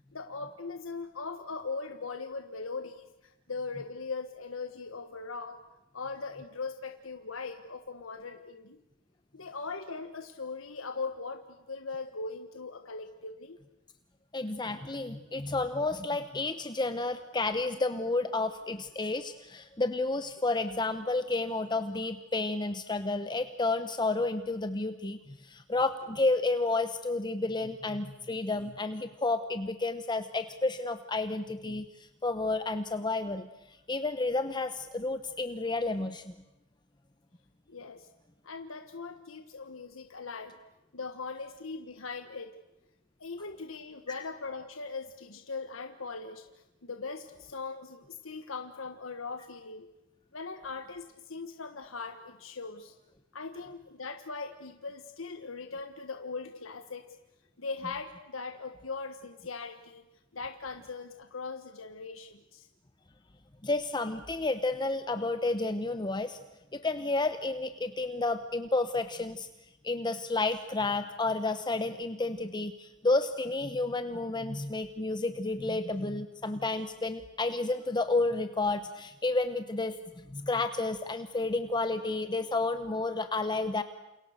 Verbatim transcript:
The optimism of a old Bollywood melodies, the rebellious energy of a rock, or the introspective vibe of a modern indie. They all tell a story about what people were going through uh, collectively. Exactly. It's almost like each genre carries the mood of its age. The blues, for example, came out of deep pain and struggle. It turned sorrow into the beauty. Rock gave a voice to rebellion and freedom, and hip hop it became as expression of identity, power, and survival. Even rhythm has roots in real emotion. Yes, and that's what keeps a music alive, the honesty behind it. Even today, when a production is digital and polished, the best songs still come from a raw feeling. When an artist sings from the heart, it shows. I think that's why people still return to the old classics. They had that a pure sincerity that concerns across the generations. There's something eternal about a genuine voice. You can hear in it in the imperfections, in the slight crack or the sudden intensity. Those tiny human movements make music relatable. Sometimes when I listen to the old records, even with the scratches and fading quality, they sound more alive than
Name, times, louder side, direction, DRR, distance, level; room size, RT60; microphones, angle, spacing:
voice 1, 0.1-5.6 5.9-8.8 9.3-13.6 37.7-38.1 38.4-40.6 40.9-42.6 43.2-49.9 50.3-52.9 53.3-57.0 57.6-60.0 60.3-62.7, left 4 dB, 85° left, 7 dB, 1.5 m, -40 dB
voice 2, 14.3-36.4 44.1-44.2 63.6-66.4 66.7-69.5 69.8-83.8, left 2 dB, 20° left, 10 dB, 0.9 m, -31 dB
29.5 x 28.5 x 6.6 m, 0.96 s
head